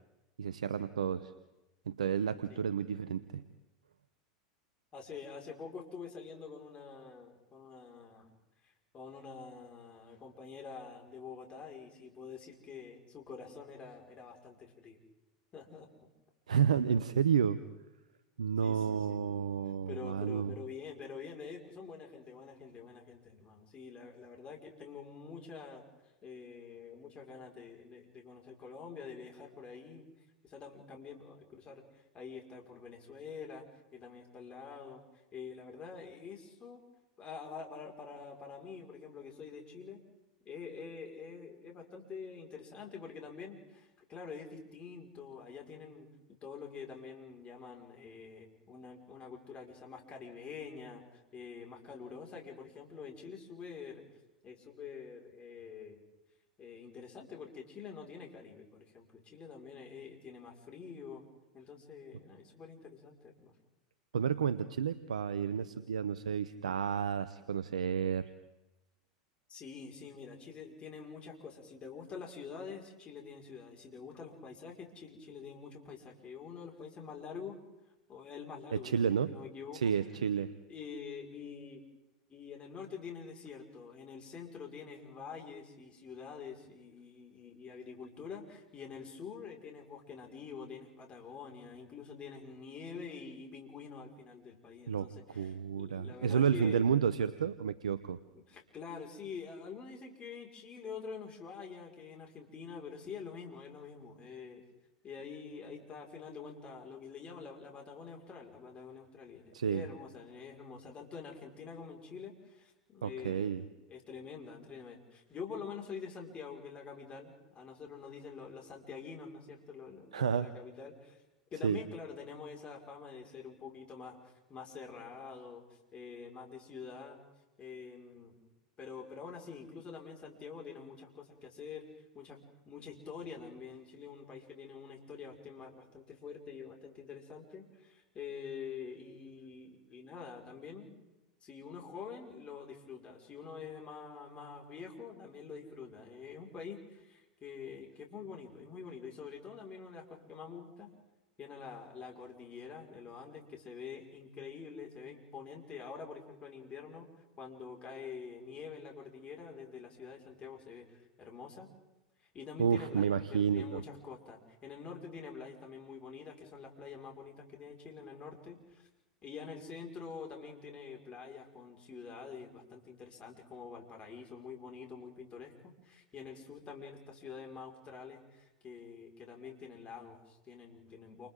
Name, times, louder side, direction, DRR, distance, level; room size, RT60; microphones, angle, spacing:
voice 1, 0.4-1.3 1.9-3.4 16.5-17.6 18.4-20.5 64.1-68.3 78.7-79.3 79.7-80.5 94.9-95.1 95.4-98.2 109.5-109.9 113.0-113.6 120.1-120.5 121.6-121.8 162.6-163.8, right 7 dB, 85° right, 14 dB, 0.8 m, -31 dB
voice 2, 4.9-8.3 8.6-15.0 15.5-15.9 18.6-19.4 19.9-25.8 26.2-30.0 30.4-33.7 33.9-35.0 35.3-36.8 37.2-40.0 40.5-46.1 46.4-54.0 54.4-56.0 56.6-61.3 61.5-63.5 69.5-77.6 78.1-79.9 80.7-81.8 82.3-96.9 98.5-104.6 105.0-113.5 113.9-121.2 121.5-125.6 125.9-127.2 127.6-128.4 128.8-131.8 132.1-132.4 132.7-141.0 141.4-150.9 151.4-157.1 157.4-161.7 162.3-168.9 169.2-181.3, left 5 dB, 35° left, 1 dB, 5.4 m, -47 dB
29.5 x 28.5 x 3.9 m, 1.0 s
hypercardioid pair, 95°, 4 cm